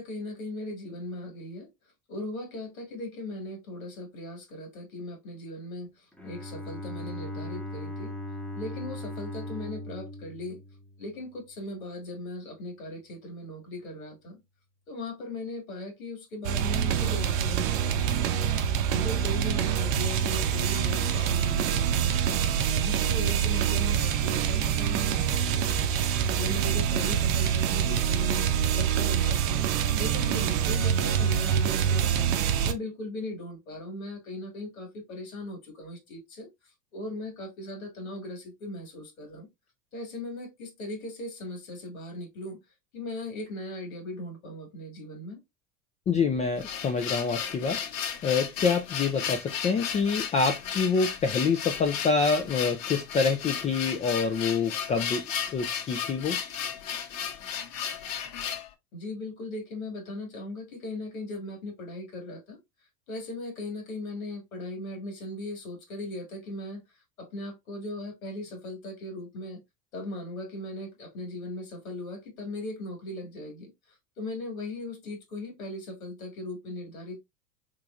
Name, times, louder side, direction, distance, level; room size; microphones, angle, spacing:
voice 1, 0.0-1.7 2.1-5.9 6.2-8.1 8.5-10.6 11.0-14.4 14.9-18.4 18.9-22.4 22.8-25.9 26.3-28.5 28.7-29.6 29.9-32.3 32.6-36.5 36.9-39.5 39.9-42.6 42.9-45.4 58.9-62.6 63.1-66.8 67.2-69.6 69.9-73.7 74.2-77.2, left 1 dB, 85° left, 1.9 m, -38 dB
Bowed string instrument, 6.1-11.4, left 1 dB, 5° left, 0.9 m, -38 dB
sound 1, 16.4-32.7, right 8 dB, 70° right, 0.7 m, -26 dB
voice 2, 46.1-47.8 48.2-55.2 55.5-56.4, left 5 dB, 20° left, 0.3 m, -26 dB
sound 2, 46.3-58.7, left 8 dB, 55° left, 0.9 m, -34 dB
3.4 x 3.1 x 2.4 m
hypercardioid pair, 95°, 40 cm